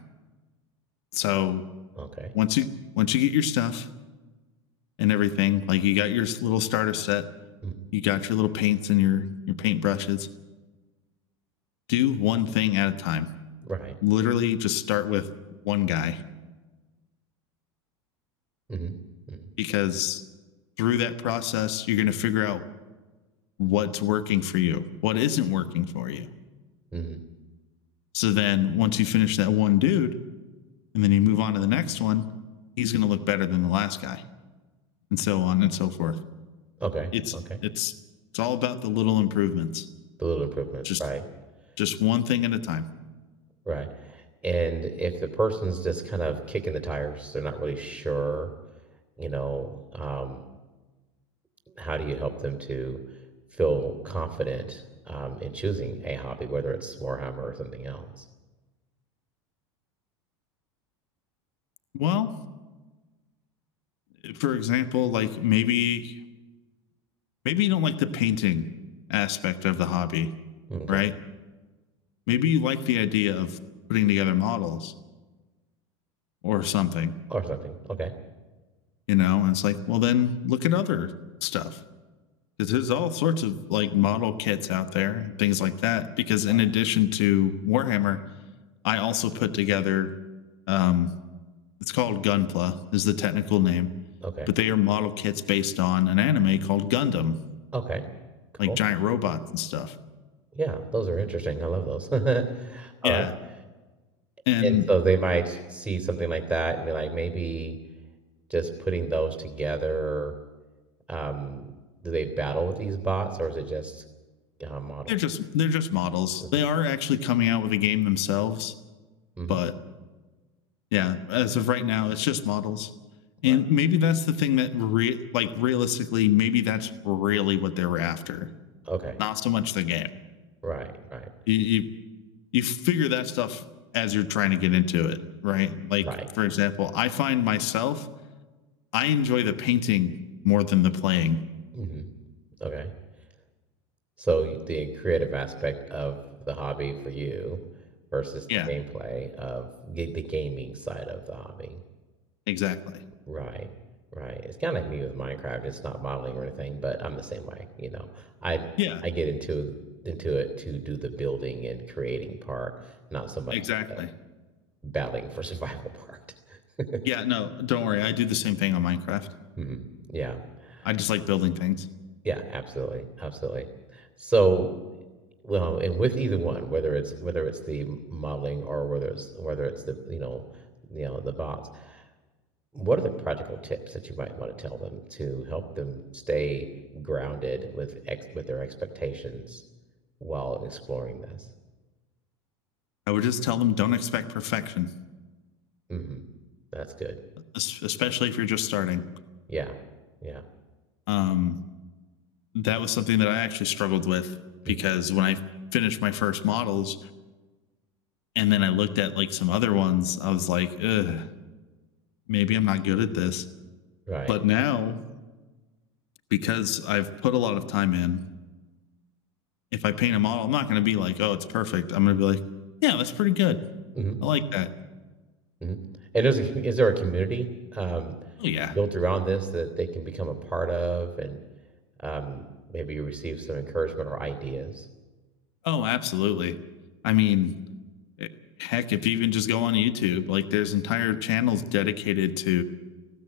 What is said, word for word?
So Okay. once you once you get your stuff and everything, like you got your s- little starter set, Mm. you got your little paints and your your paint brushes, do one thing at a time. Right. Literally just start with one guy Mhm. Mhm. because through that process you're going to figure out what's working for you, what isn't working for you. Mhm. So then once you finish that one dude and then you move on to the next one, he's going to look better than the last guy and so on and so forth. Okay. It's Okay. it's it's all about the little improvements. The little improvements, Just right? just one thing at a time. Right. And if the person's just kind of kicking the tires, they're not really sure, you know, um, how do you help them to feel confident um, in choosing a hobby, whether it's Warhammer or something else? Well, for example, like maybe maybe you don't like the painting aspect of the hobby, Okay. right? Maybe you like the idea of putting together models or something, Or something. Okay. you know, and it's like, well, then look at other stuff. Because there's all sorts of like model kits out there, things like that. Because in addition to Warhammer, I also put together, um, it's called Gunpla, is the technical name, Okay. but they are model kits based on an anime called Gundam, Okay. like Cool. giant robots and stuff. Yeah, those are interesting. I love those. All right. Yeah. And And so they might see something like that and be like, maybe just putting those together. Um, do they battle with these bots or is it just uh, they're models? just they're just models. They are actually coming out with a game themselves, Mm-hmm. but yeah, as of right now, it's just models. Right. And maybe that's the thing that re- like realistically, maybe that's really what they were after. Okay. Not so much the game. Right. Right. You you, you figure that stuff as you're trying to get into it, right? Like Right. for example, I find myself I enjoy the painting more than the playing. Mm-hmm. Okay. So y- the creative aspect of the hobby for you versus the Yeah, gameplay of ga- the gaming side of the hobby. exactly. Right, right. It's kinda like me with Minecraft, it's not modeling or anything, but I'm the same way, you know? I Yeah, I get into into it to do the building and creating part, not so much the exactly. battling for survival part. Yeah, no, don't worry. I do the same thing on Minecraft. Mhm. Yeah. I just like building things. Yeah, absolutely, absolutely. So, well, and with either one, whether it's whether it's the m modeling or whether it's whether it's the, you know you know, the bots, what are the practical tips that you might want to tell them to help them stay grounded with ex with their expectations while exploring this? I would just tell them don't expect perfection, Mhm. That's good. es- especially if you're just starting. Yeah. Yeah. Um, that was something that I actually struggled with Mhm. because when I finished my first models and then I looked at like some other ones, I was like, ugh, maybe I'm not good at this. Right. But now, because I've put a lot of time in, if I paint a model, I'm not going to be like, oh, it's perfect. I'm going to be like, yeah, that's pretty good. Mhm. I like that. Mhm. And there's a commu is there a community, um, Oh, yeah. built around this that they can become a part of and, um, maybe receive some encouragement or ideas? Oh, absolutely. I mean, eh, heck, if you even just go on YouTube, like there's entire channels dedicated to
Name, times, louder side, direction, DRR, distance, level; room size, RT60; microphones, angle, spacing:
voice 1, 1.1-1.6 2.3-2.7 3.0-3.9 5.0-7.3 7.9-10.3 11.9-13.3 14.0-15.3 15.6-16.2 19.6-20.2 20.8-22.6 23.6-26.3 28.1-30.2 30.9-32.3 32.8-34.2 35.1-36.2 37.1-37.4 37.6-37.9 38.3-39.9 40.8-41.0 41.8-42.9 61.9-62.3 64.2-66.1 67.4-68.6 69.1-70.3 70.9-71.1 72.3-73.6 73.9-74.9 76.4-77.1 79.1-81.1 81.4-81.8 82.6-88.2 88.8-90.1 90.7-91.1 91.8-93.9 94.5-97.4 98.6-99.9 103.0-103.3 104.5-104.9 115.1-118.7 119.5-119.7 120.9-122.9 123.4-128.5 129.2-130.1 131.5-131.9 132.5-133.7 133.9-136.1 136.4-138.1 138.9-140.1 140.4-141.4 148.5-148.7 152.5-153.0 158.8-159.0 163.5-164.1 167.1-169.3 170.8-171.9 193.1-194.9 197.5-199.0 201.1-201.6 202.5-204.3 204.6-205.4 205.7-207.1 208.3-211.3 212.3-213.5 214.3-215.0 216.3-218.2 219.7-222.4 222.8-223.6 224.2-224.7 228.4-228.8 235.6-236.6 237.0-237.5 238.2-238.3 238.6-242.6, left 12 dB, 65° left, 10 dB, 1.2 m, -24 dB
voice 2, 2.0-2.3 7.6-7.8 13.7-13.9 18.7-18.9 19.3-19.5 26.9-27.2 36.8-37.6 40.2-41.2 43.6-48.5 49.2-50.4 51.8-53.0 53.5-58.2 70.7-71.0 77.3-78.1 86.5-86.6 94.2-94.5 97.7-98.1 98.7-98.8 100.5-103.3 104.6-107.7 108.5-110.3 111.1-111.7 112.0-114.0 114.6-115.1 116.4-116.5 119.4-119.6 123.4-123.6 128.8-129.2 130.6-131.3 136.0-136.3 141.7-142.1 142.6-142.9 144.2-147.6 148.1-151.8 153.3-153.7 154.1-158.6 159.0-159.7 160.0-163.5 163.9-164.0 164.8-166.2 166.5-166.6 169.6-170.9 172.2-174.7 175.4-180.6 180.9-182.1 182.7-186.6 186.9-189.6 190.2-191.5 195.9-196.2 196.7-197.2 199.5-199.8 200.2-200.4 204.6-204.8 214.1-214.3 224.0-224.2 225.6-225.8 226.1-228.4 228.7-231.4 232.0-232.4 232.7-234.9, right 3 dB, 15° right, 3 dB, 3.0 m, -30 dB
20.0 x 16.0 x 8.6 m, 1.2 s
hypercardioid pair, 80°, 15 cm